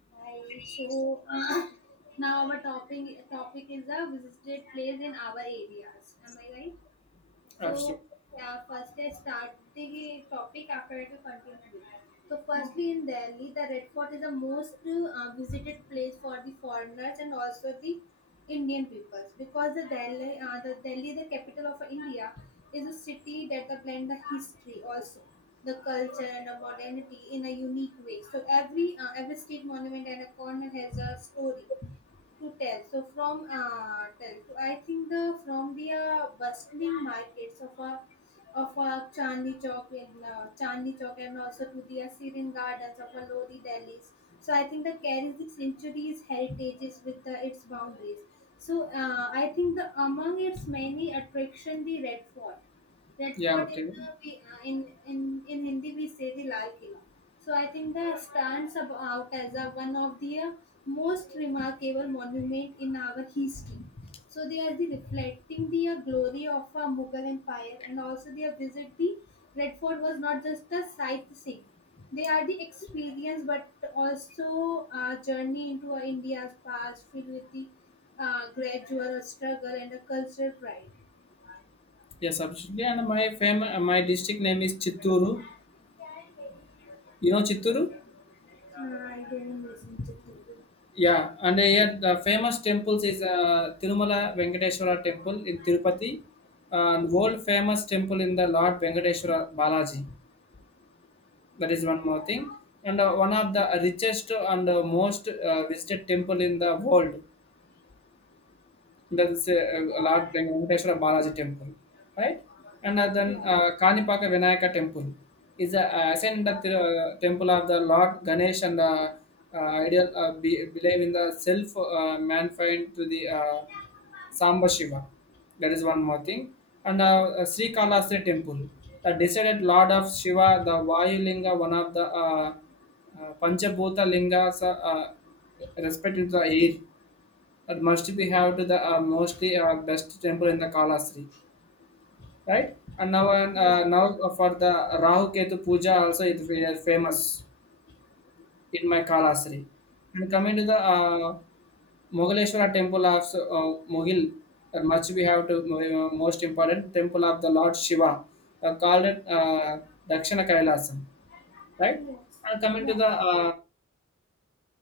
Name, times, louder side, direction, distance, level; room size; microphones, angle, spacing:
voice 1, 0.2-1.6 2.2-5.9 6.4-6.7 7.6-7.9 8.3-9.5 9.8-11.6 12.3-17.9 18.5-19.2 19.5-22.3 22.7-24.4 24.7-25.1 25.6-31.5 32.4-38.0 38.5-41.5 41.9-44.0 44.5-48.1 48.7-52.5 53.2-57.0 57.5-60.5 60.9-63.8 64.4-69.1 69.6-71.2 71.5-71.6 72.1-72.6 72.9-77.6 78.2-80.8 81.5-81.6 85.3-85.5 86.0-86.5 88.7-90.0 90.3-90.4 95.2-95.3 95.6-95.7 99.2-99.4 102.2-102.6 109.9-110.3 113.3-113.6 116.5-116.9 123.7-123.9 124.1-124.6 139.3-139.4 143.5-143.9 161.5-161.6 161.9-162.2 162.8-163.1, left 3 dB, 45° left, 1.0 m, -33 dB
voice 2, 53.4-53.9 82.2-85.5 87.2-88.0 91.0-96.2 96.7-100.1 101.6-102.5 102.8-107.2 109.1-111.7 112.2-112.4 112.8-115.1 115.6-119.1 119.5-123.7 124.4-125.0 125.6-126.5 126.8-128.7 129.0-132.6 133.1-135.1 135.8-136.8 137.7-141.3 142.5-142.7 143.0-147.4 148.7-149.6 150.1-151.4 152.1-154.3 154.7-158.2 158.6-159.8 160.1-161.0 161.8-162.0 162.4-163.5, left 3 dB, 25° left, 0.6 m, -24 dB
5.6 x 3.5 x 4.8 m
head